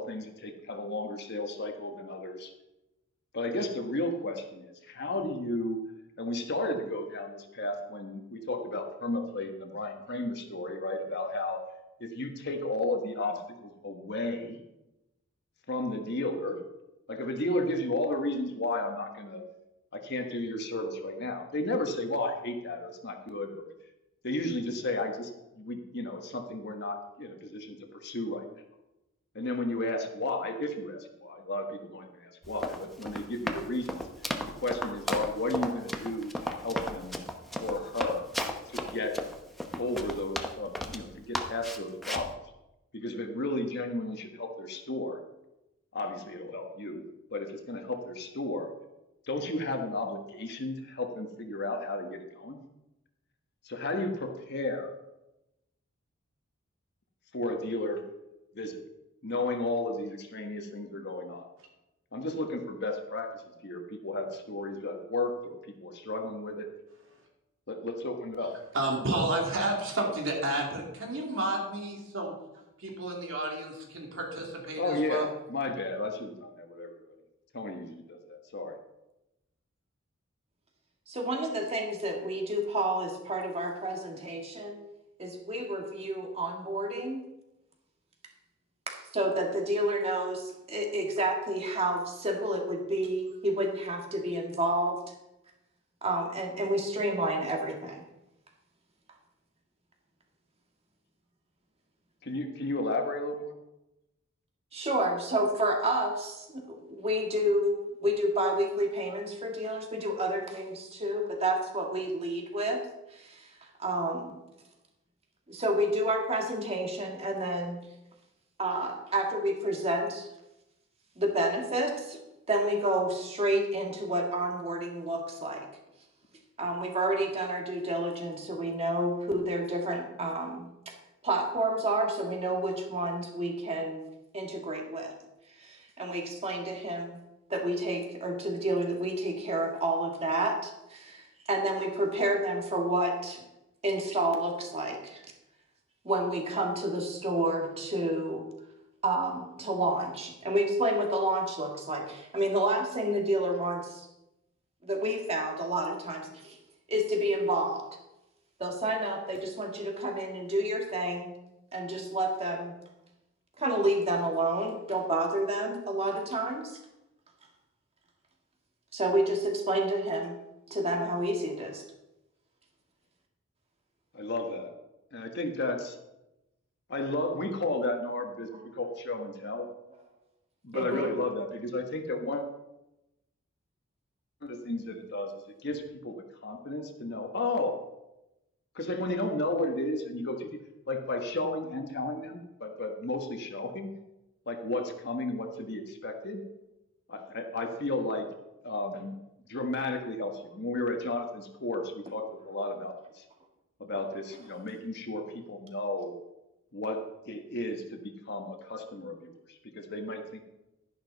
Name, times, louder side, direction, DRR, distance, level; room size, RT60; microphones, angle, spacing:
voice 1, 0.0-2.5 3.3-5.8 6.2-11.6 12.0-14.6 15.7-16.6 17.1-19.4 19.9-23.7 24.2-25.3 25.6-28.5 29.3-34.1 34.6-37.2 37.6-38.3 38.7-39.2 39.8-42.4 42.9-45.2 45.9-47.0 47.3-48.7 49.3-52.6 53.6-54.9 57.3-58.0 58.5-58.8 59.2-61.5 62.1-66.7 67.7-68.5 74.8-77.0 77.5-78.8 102.2-103.5 174.1-174.7 175.1-176.0 176.9-179.7 180.6-182.4 184.4-185.3 185.6-187.8 188.7-190.5 190.9-193.9 194.5-196.4 197.1-198.3 198.6-199.2 199.5-203.2 203.8-206.1 206.7-210.4, left 2 dB, 55° left, 5 dB, 1.3 m, -33 dB
Run, 32.4-41.0 41.3-42.3, equal, ahead, 0.9 m, -34 dB
voice 2, 68.7-72.3 72.8-75.3, right 1 dB, 70° right, 0 dB, 2.8 m, -31 dB
voice 3, 81.1-84.8 85.2-87.2 88.9-95.0 96.0-98.0 104.7-112.8 113.1-113.5 113.8-114.4 115.5-117.8 118.6-120.3 121.2-122.2 122.5-125.7 126.6-131.0 131.2-134.0 134.3-135.1 135.6-137.2 137.5-143.4 143.8-145.2 146.0-148.4 149.0-154.1 154.8-156.6 156.9-158.0 158.6-161.3 161.7-162.7 163.6-166.7 168.9-170.4 170.7-171.8 180.7-181.1, right 1 dB, 30° right, 2 dB, 2.0 m, -30 dB
11.5 x 11.0 x 4.1 m, 0.91 s
head